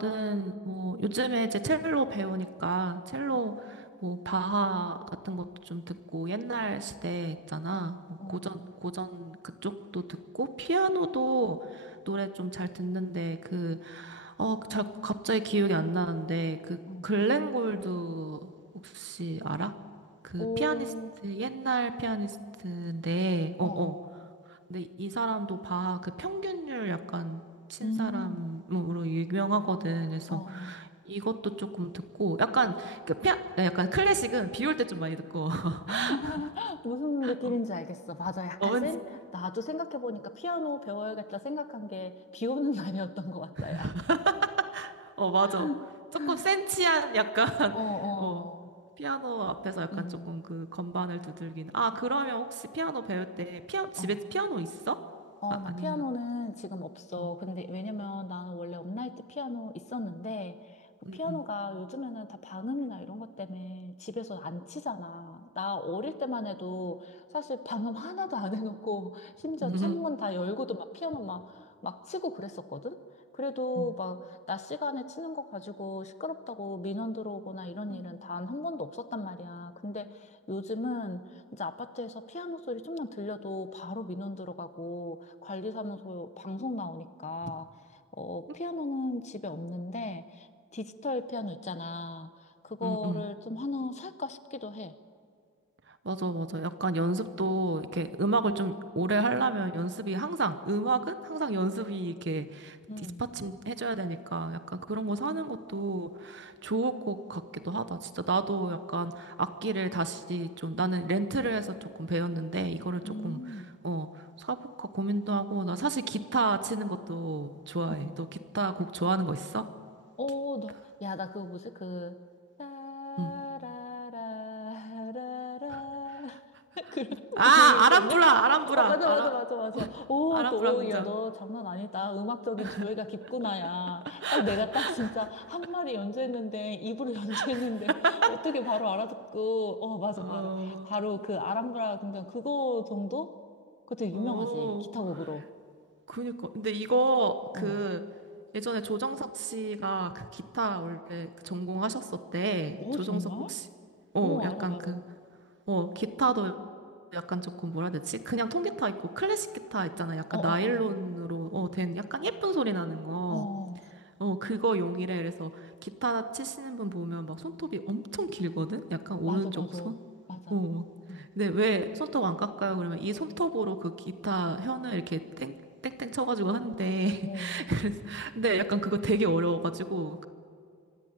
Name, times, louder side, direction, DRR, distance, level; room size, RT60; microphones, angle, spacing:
voice 1, 0.0-5.0 5.2-16.8 17.0-18.4 18.8-19.7 20.2-20.9 21.2-22.3 22.6-24.0 24.7-27.4 27.7-36.4 37.2-37.5 38.6-38.9 43.7-44.9 45.2-45.7 46.3-47.7 48.2-48.5 49.0-55.0 55.7-56.1 57.2-57.3 61.0-61.4 69.6-70.0 73.8-73.9 77.9-78.2 92.8-93.2 96.0-102.8 103.2-113.4 113.8-114.1 114.4-118.3 118.5-119.7 123.2-123.3 127.4-129.3 129.7-129.9 130.3-131.1 132.6-132.9 134.2-134.9 137.3-137.5 138.0-138.3 140.2-140.9 144.1-144.9 146.1-148.0 148.5-152.1 152.3-153.2 153.5-153.6 154.1-155.0 155.7-156.5 157.1-163.5 164.2-169.9 170.5-170.8 171.1-175.5 175.8-180.2, right 3 dB, 55° right, 11 dB, 1.1 m, -30 dB
voice 2, 7.7-8.7 16.9-17.0 20.4-21.1 23.6-23.9 27.8-28.4 30.3-30.7 35.9-39.0 39.3-43.9 45.4-45.8 46.1-46.5 47.7-48.7 49.9-50.3 54.0-54.1 55.4-73.0 73.3-81.2 81.5-87.7 88.1-92.3 92.6-95.0 102.9-103.2 113.0-113.7 117.9-118.1 120.2-120.8 121.0-122.2 122.6-126.4 126.8-128.2 128.8-143.3 143.9-145.5 147.5-147.8 152.8-153.5 154.2-155.0 160.3-160.8 163.3-163.8 169.3-169.9 170.3-170.6 171.1-171.3 177.2-177.7, left 2 dB, 35° left, 12 dB, 0.8 m, -34 dB
25.0 x 17.0 x 8.9 m, 2.3 s
head